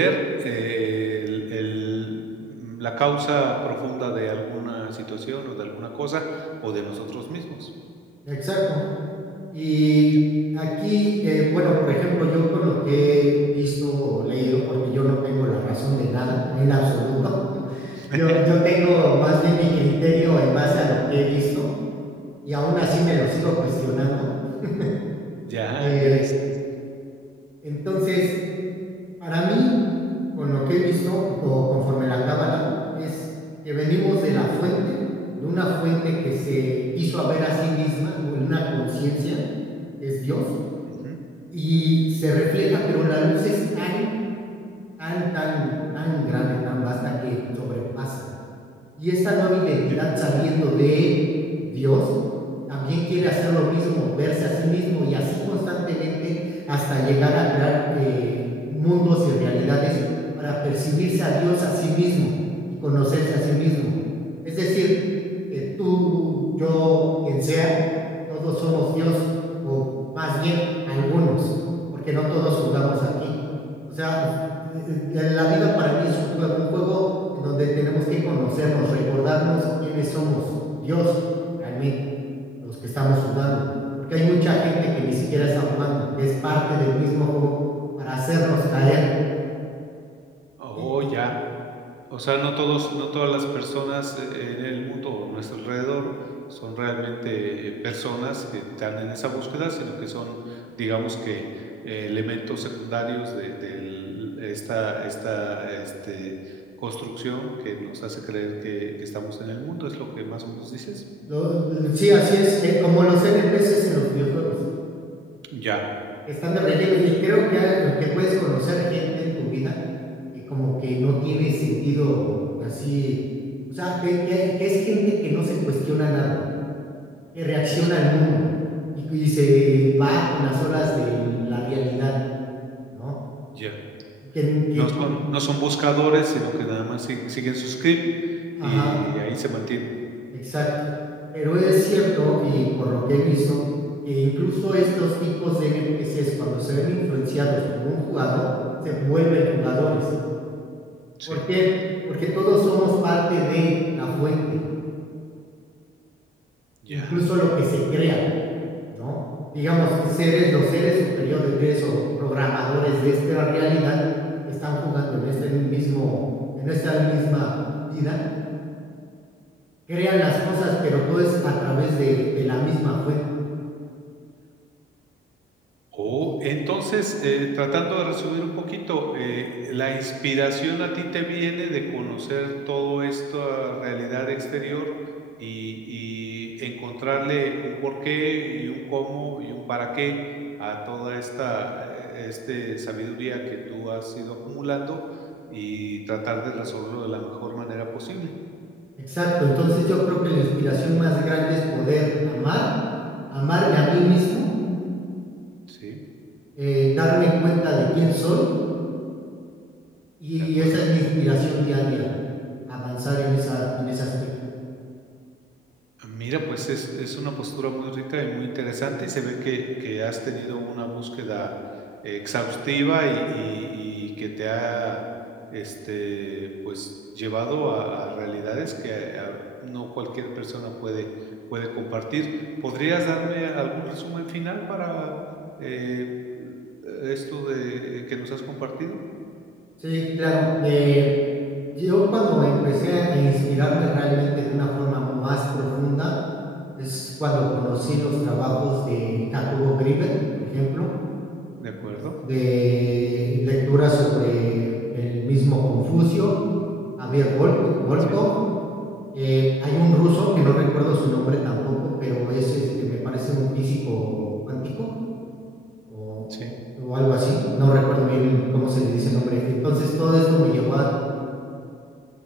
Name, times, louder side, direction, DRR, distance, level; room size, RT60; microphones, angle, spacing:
voice 1, 0.0-7.7 18.0-18.4 25.4-26.5 40.9-41.2 49.9-50.0 53.4-53.5 90.6-91.4 92.1-96.1 96.5-111.0 115.5-115.8 127.7-127.8 133.5-133.8 134.7-138.0 138.2-139.9 151.2-151.4 156.8-157.3 175.9-184.9 185.4-190.2 190.6-195.2 195.5-198.3 205.7-206.0 210.4-210.9 216.0-225.0 225.5-229.4 229.6-232.3 232.6-235.1 235.6-236.1 236.4-236.5 236.8-239.0 251.6-252.1 258.1-258.2 266.3-266.5, right 4 dB, 80° right, 5 dB, 0.8 m, -27 dB
voice 2, 8.2-8.8 9.5-10.2 10.5-21.7 22.4-24.3 24.6-24.9 25.8-26.2 27.6-28.3 29.2-29.7 30.4-32.6 32.9-33.2 33.6-35.0 35.4-39.4 40.0-40.5 41.5-44.1 45.0-48.2 49.0-51.2 51.6-52.1 52.7-60.0 60.4-62.3 62.8-63.9 64.4-64.9 65.5-67.7 68.3-69.2 69.6-69.9 70.1-71.5 71.9-73.3 73.9-74.3 74.6-77.0 77.3-80.5 80.8-81.1 81.6-82.0 82.6-83.6 84.0-87.5 88.0-89.0 90.8-90.9 111.3-114.5 116.3-119.7 120.5-123.1 123.7-126.4 127.3-128.4 128.9-132.1 132.9-133.2 134.3-135.0 138.6-138.9 140.3-140.7 141.3-143.6 144.0-148.5 148.8-150.1 151.3-151.7 152.1-154.6 156.9-158.2 158.9-159.2 159.5-164.0 164.5-166.2 166.6-167.6 167.9-168.2 169.9-173.2 199.0-202.7 203.3-204.5 206.6-208.5 210.2-212.1 212.7-214.3 239.8-241.1 241.6-246.1 246.8-250.9 251.8-252.0 252.2-256.3 257.0-258.3 259.1-264.9 265.9-266.5 266.8-270.8, equal, 10° right, -7 dB, 1.7 m, -21 dB
14.5 x 6.1 x 3.1 m, 2.3 s
cardioid pair, 165°, 19 cm